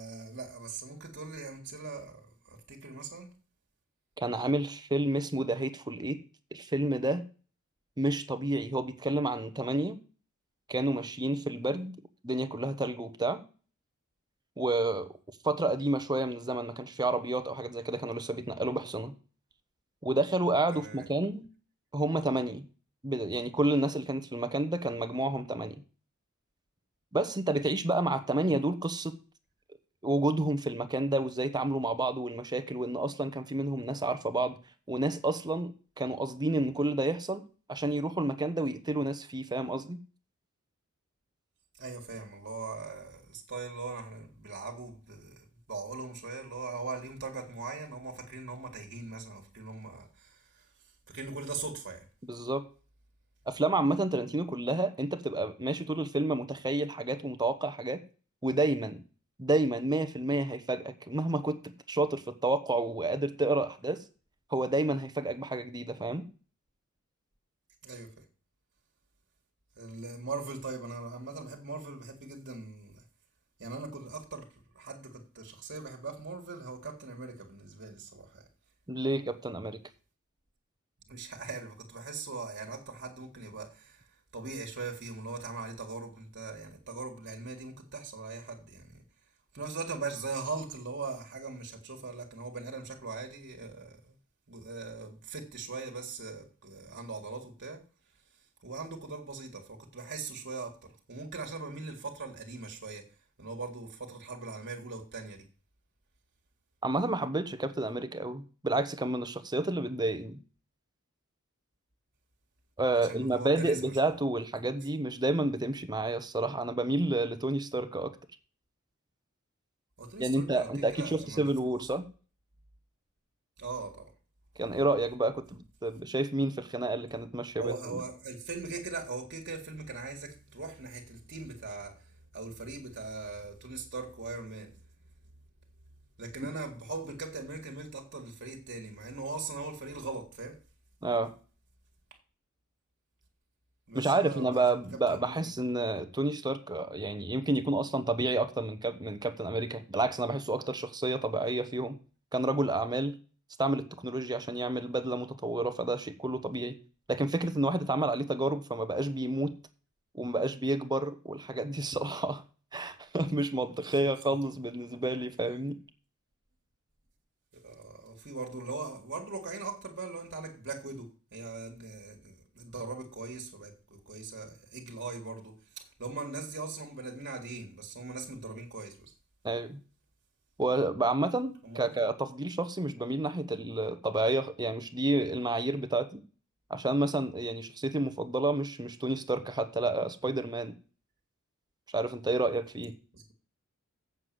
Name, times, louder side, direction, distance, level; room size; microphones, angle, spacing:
voice 1, 0.0-3.3 20.7-21.1 41.8-50.4 51.1-52.0 67.8-68.1 69.8-73.0 73.6-74.5 74.8-78.5 81.1-84.0 84.3-89.0 89.5-94.0 94.5-97.8 98.6-103.1 103.4-105.4 113.1-113.9 120.0-121.9 123.6-124.1 127.6-132.0 132.3-134.7 136.2-140.6 143.9-144.5 145.1-145.3 167.5-179.1 181.6-181.9 193.1-193.3, right 4 dB, 55° right, 1.9 m, -40 dB
voice 2, 4.2-6.2 6.5-7.2 8.0-10.0 10.7-11.9 12.2-13.4 14.6-15.1 15.4-19.1 20.0-21.5 21.9-22.7 23.0-25.8 27.1-29.1 30.0-34.6 34.9-35.7 36.0-40.0 52.3-52.7 53.5-58.0 58.4-59.0 59.4-64.0 64.5-66.3 78.9-79.8 106.8-110.4 112.8-118.1 120.2-122.0 124.6-127.9 136.4-136.5 141.0-141.3 143.9-152.0 152.3-153.2 153.6-156.8 157.1-159.5 160.1-162.4 162.7-165.8 179.4-179.8 180.6-186.2 186.7-190.7 191.9-193.0, right 2 dB, 20° right, 1.0 m, -30 dB
8.1 x 6.8 x 7.6 m
head